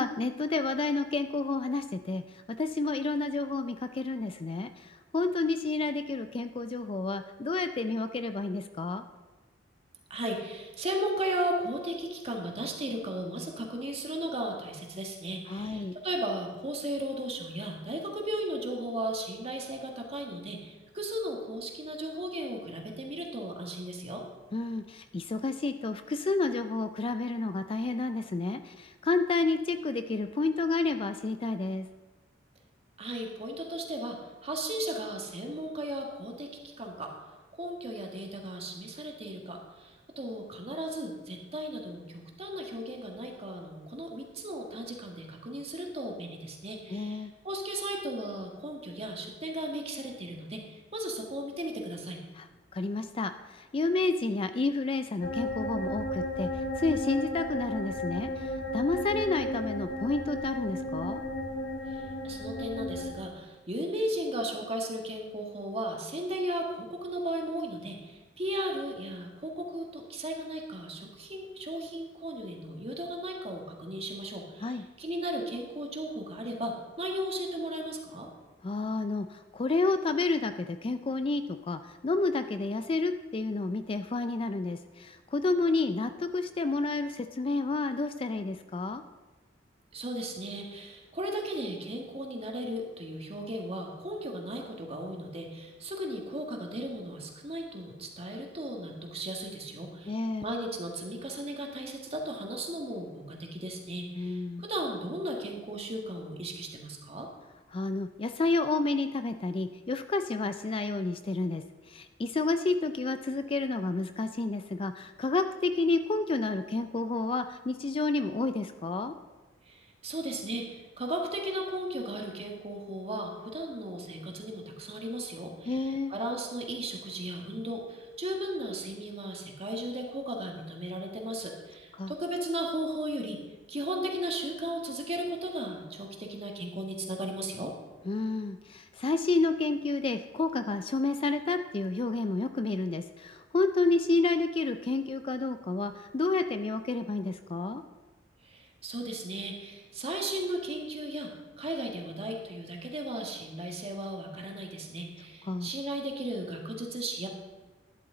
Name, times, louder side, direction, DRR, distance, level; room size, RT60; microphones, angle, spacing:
voice 1, 0.0-2.2 2.6-9.0 15.5-15.9 24.5-31.9 46.9-47.3 52.4-52.5 52.7-56.5 56.8-61.2 74.6-74.8 78.6-89.0 100.1-100.4 104.2-104.6 107.7-119.1 125.7-126.1 132.0-132.1 138.1-147.8 155.5-155.7, left 3 dB, 30° left, 10 dB, 0.4 m, -30 dB
voice 2, 10.1-24.2 33.0-34.2 34.4-36.5 36.8-37.1 37.5-52.2 61.9-78.3 89.9-107.3 119.7-133.4 133.7-137.7 148.4-151.3 151.6-157.3, right 1 dB, 35° right, 1 dB, 1.7 m, -36 dB
sound 1, 55.2-63.1, left 1 dB, 75° left, 2.2 m, -34 dB
11.5 x 11.0 x 3.9 m, 1.3 s
head